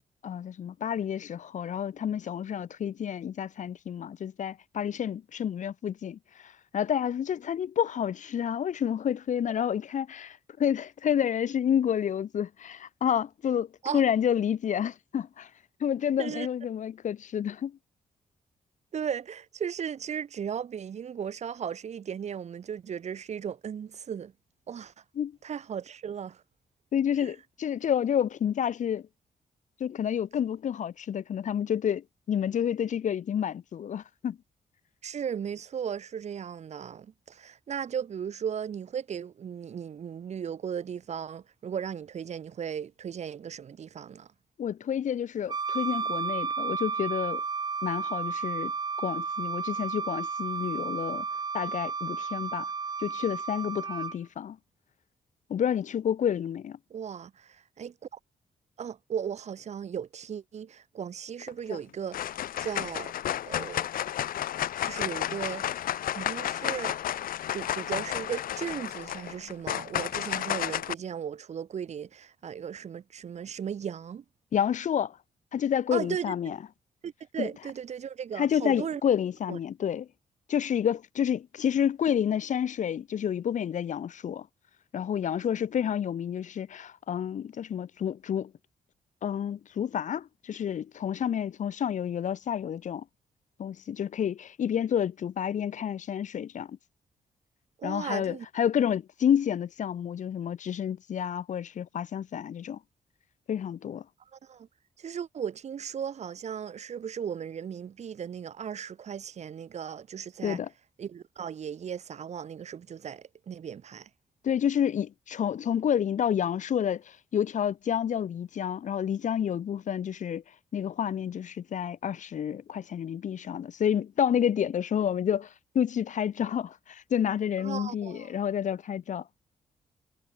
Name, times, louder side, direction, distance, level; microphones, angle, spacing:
voice 1, 0.2-13.7 13.9-15.5 15.8-17.8 25.2-25.3 26.9-29.0 29.8-34.4 44.6-47.4 47.8-48.7 49.0-51.3 51.5-52.7 53.0-54.6 55.5-56.8 74.5-75.2 75.5-76.6 77.4-77.5 78.4-80.1 80.5-84.5 84.9-88.5 89.2-93.0 93.6-96.8 97.8-102.8 103.5-104.0 110.4-110.7 114.4-120.4 120.7-129.2, left 9 dB, 60° left, 2.0 m, -29 dB
voice 2, 18.9-24.3 24.7-24.9 25.4-26.4 27.2-27.3 35.0-44.3 56.9-57.9 58.8-62.3 62.6-63.1 63.4-63.9 64.8-65.8 66.1-67.0 67.5-74.2 75.9-76.3 77.0-79.0 79.5-79.6 97.8-98.5 104.3-104.7 105.0-110.6 111.0-114.1 127.6-128.3, right 8 dB, 55° right, 2.3 m, -36 dB
Wind instrument woodwind instrument, 45.5-54.2, right 5 dB, 30° right, 1.0 m, -32 dB
sound 1, 61.4-61.8 62.1-70.9, left 11 dB, 90° left, 1.4 m, -32 dB
wide cardioid pair, 150°, 14 cm